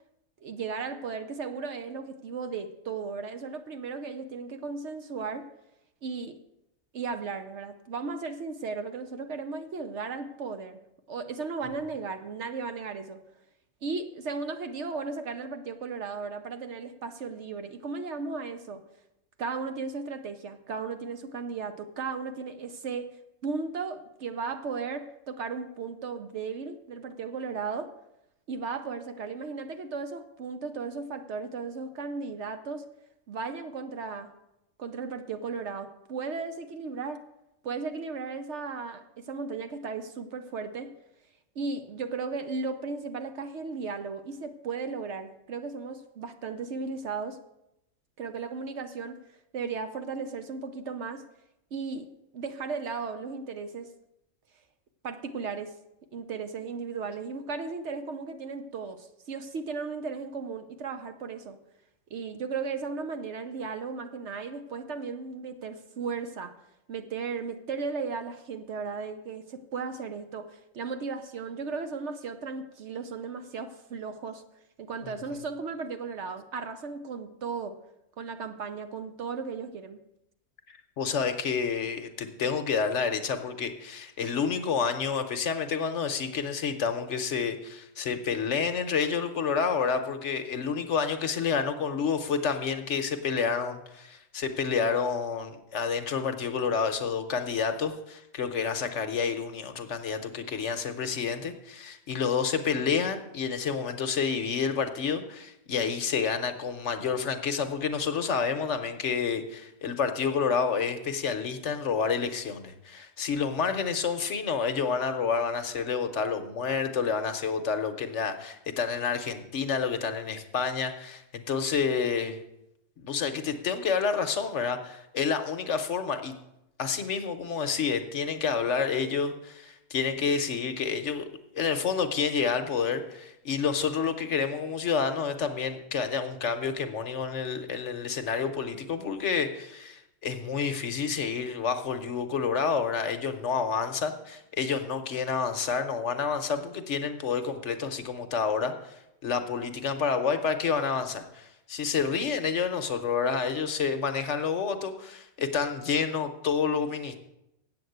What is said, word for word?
llegar al poder, que seguro es el objetivo de todo, ¿verdad? Eso es lo primero que ellos tienen que consensuar y, y hablar, ¿verdad? Vamos a ser sinceros, lo que nosotros queremos es llegar al poder. O, eso no van a negar, nadie va a negar eso. Y segundo objetivo, bueno, sacarle al Partido Colorado, ¿verdad? Para tener el espacio libre. ¿Y cómo llegamos a eso? Cada uno tiene su estrategia, cada uno tiene su candidato, cada uno tiene ese punto que va a poder tocar un punto débil del Partido Colorado y va a poder sacarlo. Imagínate que todos esos puntos, todos esos factores, todos esos candidatos vayan contra, contra el Partido Colorado. Puede desequilibrar, puede desequilibrar esa, esa montaña que está ahí súper fuerte. Y yo creo que lo principal acá es el diálogo y se puede lograr. Creo que somos bastante civilizados. Creo que la comunicación debería fortalecerse un poquito más y dejar de lado los intereses particulares, intereses individuales y buscar ese interés común que tienen todos. Sí o sí tienen un interés en común y trabajar por eso. Y yo creo que esa es una manera, el diálogo más que nada, y después también meter fuerza, meter, meterle la idea a la gente, ¿verdad? De que se puede hacer esto. La motivación, yo creo que son demasiado tranquilos, son demasiado flojos en cuanto a eso. No son como el Partido Colorado, arrasan con todo, con la campaña, con todo lo que ellos quieren. Vos sabés que te tengo que dar la derecha porque el único año, especialmente cuando decís que necesitamos que se, se peleen entre ellos los colorados, ¿verdad? Porque el único año que se le ganó con Lugo fue también que se pelearon, se pelearon adentro del Partido Colorado esos dos candidatos, creo que era Zacarías Irún, otro candidato que querían ser presidente, y los dos se pelean y en ese momento se divide el partido. Y ahí se gana con mayor franqueza, porque nosotros sabemos también que el Partido Colorado es especialista en robar elecciones. Si los márgenes son finos, ellos van a robar, van a hacerle votar los muertos, le van a hacer votar los que ya están en Argentina, los que están en España. Entonces, vos sabés que te tengo que dar la razón, ¿verdad? Es la única forma. Y así mismo, como decía, tienen que hablar ellos, tienen que decidir que ellos, en el fondo, quieren llegar al poder. Y nosotros lo que queremos como ciudadanos es también que haya un cambio hegemónico en el, en el escenario político, porque es muy difícil seguir bajo el yugo colorado, ¿verdad? Ellos no avanzan, ellos no quieren avanzar, no van a avanzar porque tienen poder completo, así como está ahora la política en Paraguay. ¿Para qué van a avanzar? Si se ríen ellos de nosotros, ¿verdad? Ellos se manejan los votos, están llenos todos los ministerios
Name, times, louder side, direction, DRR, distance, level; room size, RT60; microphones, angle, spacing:
voice 1, 0.4-5.5 6.0-6.4 6.9-10.8 11.1-13.2 13.8-18.8 19.4-23.1 23.4-27.9 28.5-32.9 33.3-34.3 34.8-37.2 37.6-40.9 41.6-47.4 48.2-49.2 49.5-51.2 51.7-52.1 52.3-53.9 55.0-55.7 56.1-61.6 62.1-66.5 66.9-74.4 74.8-77.8 78.2-80.0, right 4 dB, 60° right, 8 dB, 0.9 m, -35 dB
voice 2, 80.7-122.4 123.0-126.4 126.8-131.2 131.5-157.2, left 6 dB, 60° left, 8 dB, 1.1 m, -29 dB
7.9 x 7.7 x 7.8 m, 0.85 s
omnidirectional pair, 1.5 m